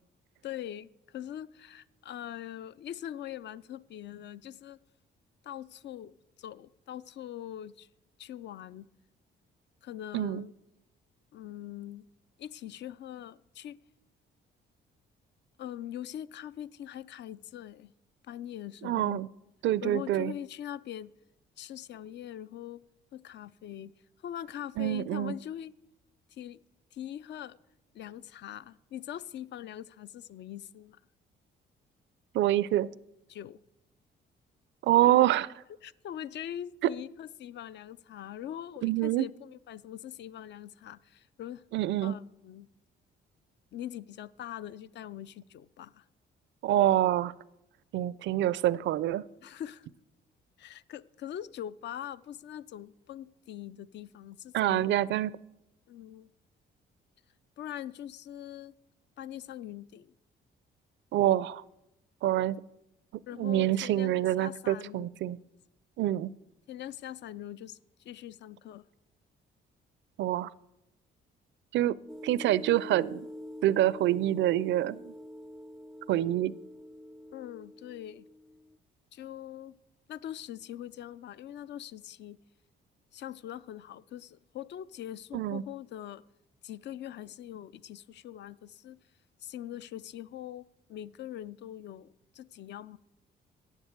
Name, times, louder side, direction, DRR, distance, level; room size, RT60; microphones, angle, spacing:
voice 1, 0.4-4.8 5.4-7.9 8.2-8.9 9.8-10.5 11.3-12.1 12.4-13.8 15.6-17.9 18.2-19.2 19.8-21.1 21.6-22.8 23.1-23.9 24.2-25.7 26.3-26.6 26.9-27.6 27.9-31.0 33.3-33.6 35.8-41.6 42.0-42.7 43.7-46.0 49.4-49.9 50.6-54.9 55.9-56.3 57.6-58.7 59.2-60.1 63.3-65.1 66.7-68.8 77.3-78.3 79.1-79.7 80.1-82.4 83.1-86.2 86.6-89.0 89.4-93.0, left 11 dB, 60° left, 17 dB, 0.4 m, -42 dB
voice 2, 10.1-10.5 18.8-19.3 19.6-20.3 24.8-25.3 32.3-32.9 34.8-35.5 38.8-39.2 41.7-42.2 46.6-47.3 47.9-49.2 54.5-55.3 61.1-61.6 62.2-62.6 63.4-65.4 66.0-66.3 70.2-70.5 71.7-72.0 72.2-73.3 73.6-75.1 76.1-76.5 85.3-85.6, right 13 dB, 70° right, 21 dB, 0.4 m, -26 dB
sound 1, 72.1-78.8, left 1 dB, ahead, 0.4 m, -46 dB
8.7 x 7.3 x 8.1 m, 0.90 s
cardioid pair, 90°, 20 cm